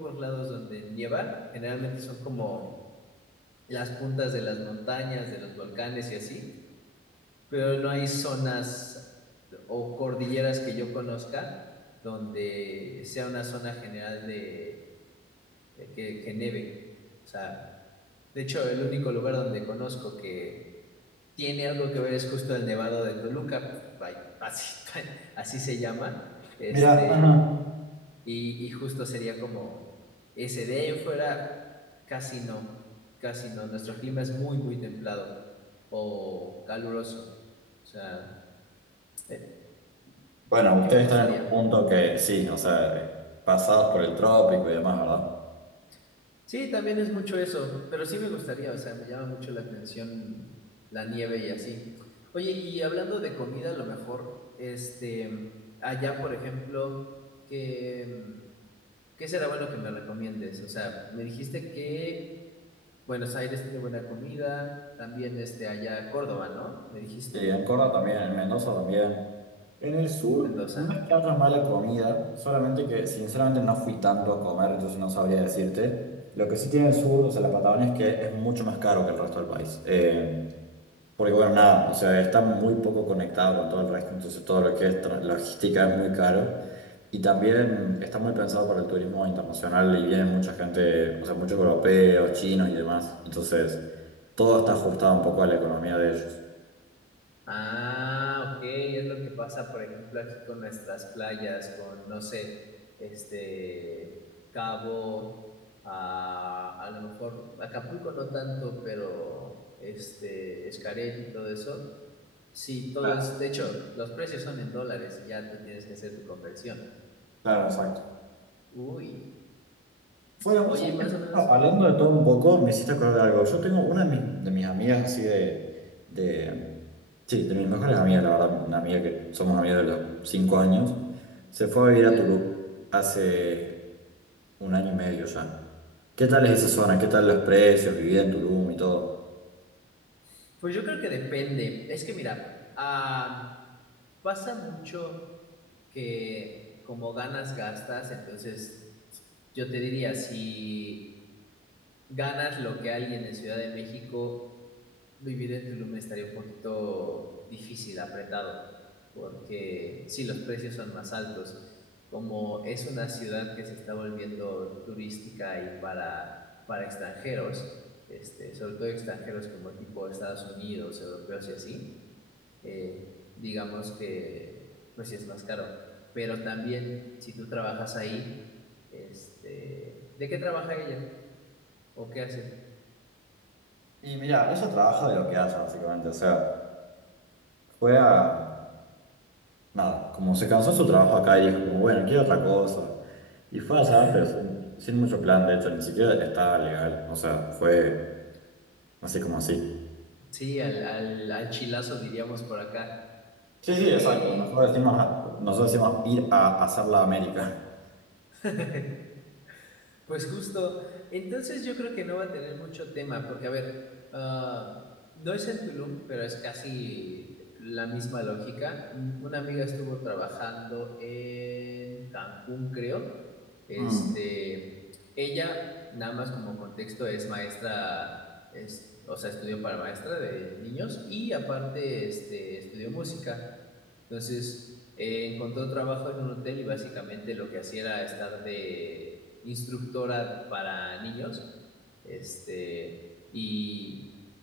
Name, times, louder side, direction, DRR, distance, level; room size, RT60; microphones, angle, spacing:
voice 1, 0.0-2.7 3.7-6.4 7.5-9.0 9.5-11.5 12.0-14.7 15.8-16.6 17.3-17.6 18.3-20.5 21.4-23.6 24.0-24.1 24.4-26.1 26.4-27.2 28.2-29.8 30.4-31.4 32.1-32.7 33.2-35.3 35.9-37.3 37.9-38.3 39.3-39.4 40.8-41.4 46.5-50.4 50.9-51.8 52.3-54.3 54.6-55.4 55.8-56.9 57.5-58.4 59.2-62.2 63.1-64.7 65.0-67.4 70.4-70.9 97.5-102.5 103.0-104.1 104.5-105.2 105.8-109.5 109.8-111.8 112.5-116.8 118.7-119.2 120.7-121.4 131.9-132.2 140.3-142.4 142.8-143.4 144.2-145.1 145.9-146.5 146.8-148.7 149.5-151.0 152.1-154.3 155.2-158.5 159.1-161.5 162.1-166.3 166.7-167.6 168.1-171.8 172.6-173.0 173.4-174.5 175.0-175.7 176.1-176.9 177.2-178.3 178.9-181.0 182.0-182.5 193.9-194.1 200.3-202.9 203.7-204.5 208.3-208.9 209.5-209.8 210.1-213.7 214.1-214.8 215.1-217.2 217.5-223.0 223.7-224.6 225.2-225.6 225.9-228.1 228.5-233.4 234.1-234.5 235.0-239.1 239.4-241.4 242.0-242.9 243.3-243.9, left 1 dB, 85° left, -4 dB, 3.3 m, -34 dB
voice 2, 26.7-27.5 40.5-43.1 43.5-45.3 67.3-69.2 69.8-76.0 76.3-80.4 81.2-86.5 87.1-93.7 94.4-96.2 113.0-113.2 117.4-118.0 120.4-125.6 126.1-126.7 127.3-131.0 131.5-132.4 132.9-133.7 134.6-135.5 136.2-139.1 184.0-186.5 187.8-188.5 189.7-192.9 193.5-194.5 194.8-198.0 199.0-199.7 203.6-207.5 223.8-224.1, right 2 dB, 90° right, 3 dB, 1.5 m, -23 dB
21.5 x 17.0 x 3.3 m, 1.3 s
head